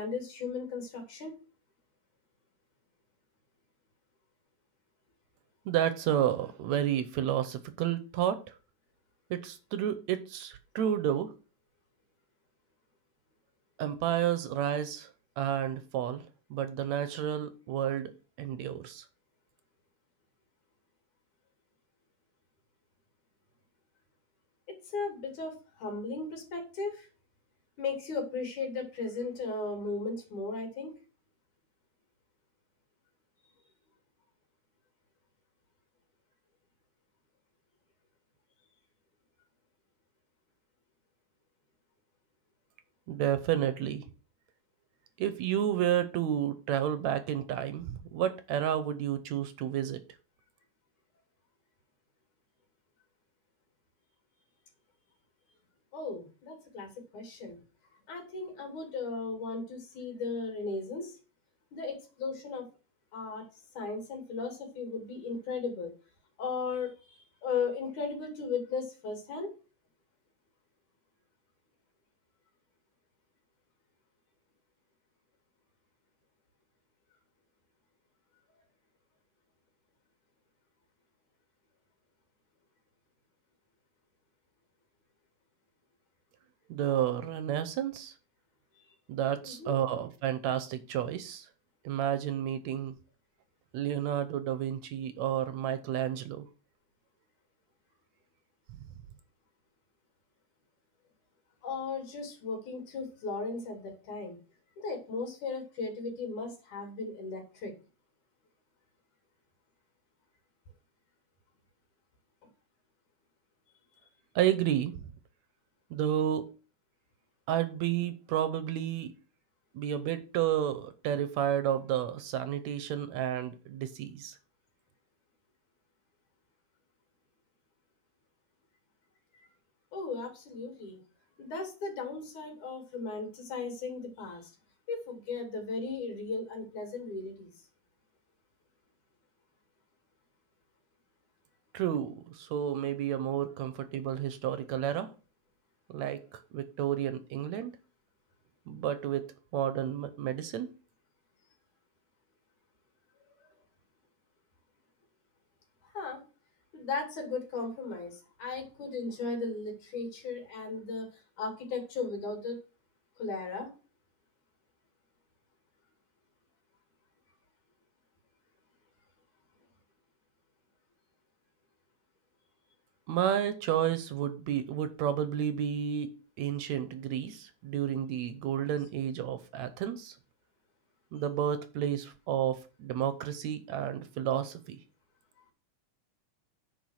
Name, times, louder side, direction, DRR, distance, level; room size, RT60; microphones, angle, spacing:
voice 1, 0.0-1.4 24.8-27.1 27.8-30.9 55.9-57.6 58.1-61.2 61.7-62.7 63.1-63.4 63.7-65.9 66.4-69.5 88.8-88.9 89.4-89.8 101.6-104.4 104.8-107.7 129.4-129.5 129.9-131.0 131.4-134.5 134.9-137.5 155.8-156.2 156.7-162.6 163.2-163.7, left 4 dB, 75° left, 3 dB, 4.1 m, -36 dB
voice 2, 5.7-8.5 9.3-11.3 13.8-15.1 15.4-18.1 18.4-19.0 43.1-44.0 45.2-50.0 86.7-88.1 89.1-91.5 91.8-92.9 93.7-96.5 114.4-114.9 115.9-116.5 117.5-119.1 119.7-124.4 141.7-145.1 145.9-147.7 148.7-149.3 149.5-150.7 173.1-176.1 176.4-180.2 181.1-184.8, right 10 dB, 70° right, 12 dB, 2.0 m, -31 dB
9.4 x 4.5 x 6.4 m, 0.34 s
omnidirectional pair, 3.5 m